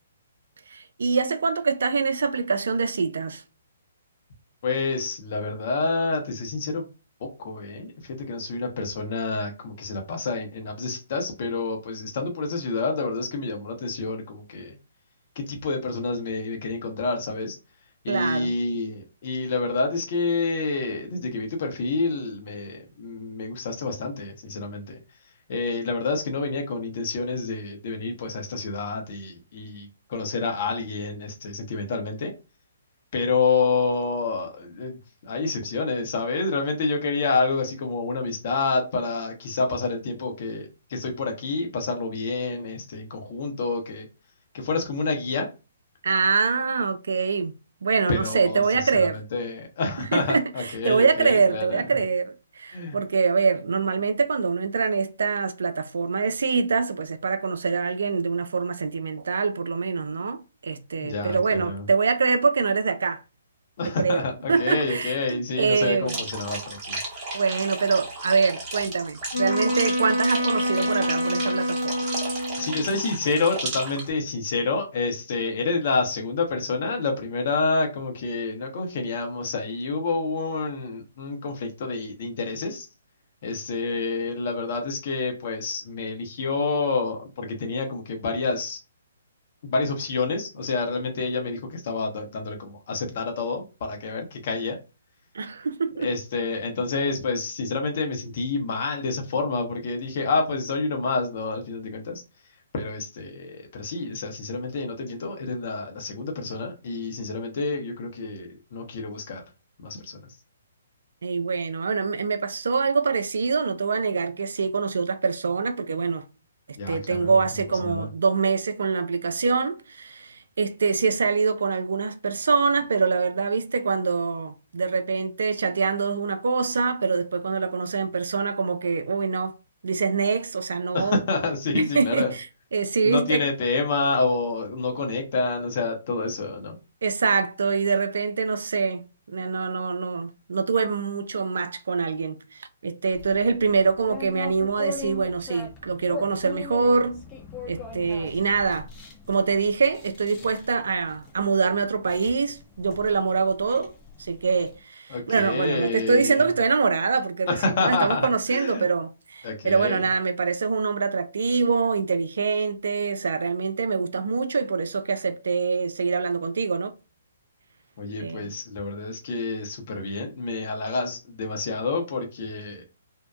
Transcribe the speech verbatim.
¿Y hace cuánto que estás en esa aplicación de citas? Pues la verdad, te soy sincero, poco, ¿eh? Fíjate que no soy una persona como que se la pasa en, en apps de citas, pero pues estando por esta ciudad, la verdad es que me llamó la atención como que qué tipo de personas me, me quería encontrar, ¿sabes? Claro. Y, y la verdad es que desde que vi tu perfil me, me gustaste bastante, sinceramente. Eh, la verdad es que no venía con intenciones de, de venir pues a esta ciudad y, y conocer a alguien este, sentimentalmente. Pero eh, hay excepciones, ¿sabes? Realmente yo quería algo así como una amistad para quizá pasar el tiempo que, que estoy por aquí, pasarlo bien, este, en conjunto, que, que fueras como una guía, Ah, ok. Bueno, no sé, te pero voy a creer. sinceramente, ok, Te voy a ok, creer, te voy a claro. creer. Porque, a ver, normalmente cuando uno entra en estas plataformas de citas, pues es para conocer a alguien de una forma sentimental, por lo menos, ¿no? Este, pero Ya, bueno, te claro. voy a creer porque no eres de acá. Te creo. Ok, ok, sí, no sabía cómo Eh, funcionaba, pero sí. bueno, pero a ver, cuéntame, ¿realmente cuántas has conocido por acá, por esta plataforma? Si te soy sincero, totalmente sincero, este, eres la segunda persona. La primera, como que no congeniamos ahí. Hubo un, un conflicto de, de intereses. Este, la verdad es que, pues, me eligió porque tenía como que varias, varias opciones. O sea, realmente ella me dijo que estaba da- dándole como aceptar a todo para que ver qué caía. Este, entonces, pues, sinceramente me sentí mal de esa forma, porque dije, ah, pues soy uno más, ¿no? Al final de cuentas. Pero, este, pero sí, o sea, sinceramente no te miento, eres la, la segunda persona y sinceramente yo creo que no quiero buscar más personas. Y bueno, bueno, me me pasó algo parecido, no te voy a negar que sí he conocido otras personas, porque bueno, este, Ya, tengo claro, no hace pasa como nada. dos meses con la aplicación, este, sí he salido con algunas personas, pero la verdad, viste, cuando de repente chateando es una cosa, pero después cuando la conoces en persona, como que, uy, no, dices next, o sea, no, Sí, sí, claro. Eh, sí, No tiene viste. tema o no conectan, o sea, todo eso, ¿no? Exacto, y de repente no sé, no, no, no, no, no tuve mucho match con alguien. Este, tú eres el primero como que me I'm off animo a decir, recording the bueno, sí, track lo quiero conocer fourteen, mejor. skateboard going Este, y past. nada, como te dije, estoy dispuesta a, a mudarme a otro país. Yo por el amor hago todo. Así que, Ok. bueno, bueno, no te estoy diciendo que estoy enamorada porque recién nos estamos conociendo, pero, Ok. pero bueno, nada, me pareces un hombre atractivo, inteligente, o sea, realmente me gustas mucho y por eso es que acepté seguir hablando contigo, ¿no? Oye, Eh, pues la verdad es que súper bien, me halagas demasiado porque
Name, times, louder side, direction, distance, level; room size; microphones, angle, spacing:
voice 1, 0.7-3.4 18.1-18.5 46.0-47.5 47.8-49.2 50.1-63.2 64.0-64.2 64.5-66.2 67.3-72.1 95.3-96.1 111.2-116.2 116.9-129.5 129.8-131.2 131.7-132.4 132.7-133.5 137.0-147.2 147.7-148.9 149.3-153.9 154.2-166.9 168.2-168.5, right 5 dB, 70° right, 0.4 m, -24 dB
voice 2, 4.6-6.8 7.2-14.8 15.4-17.6 18.0-25.0 25.5-32.3 33.1-44.1 44.5-45.5 48.1-51.8 52.7-53.0 61.0-61.8 63.8-67.0 72.6-82.9 83.4-88.8 89.6-94.8 96.0-102.2 102.7-109.4 109.8-110.3 116.8-117.4 117.7-118.1 130.9-132.3 133.0-136.8 155.1-156.5 157.5-158.9 159.4-160.1 168.0-172.8, left 3 dB, 50° left, 0.8 m, -28 dB
sound 1, 66.1-74.1, right 2 dB, 30° right, 1.1 m, -34 dB
Wind instrument woodwind instrument, 69.3-72.9, left 1 dB, 85° left, 1.1 m, -26 dB
sound 2, 143.1-154.8, left 5 dB, 20° left, 0.7 m, -41 dB
2.7 x 2.1 x 2.3 m
hypercardioid pair, 140°, 0 cm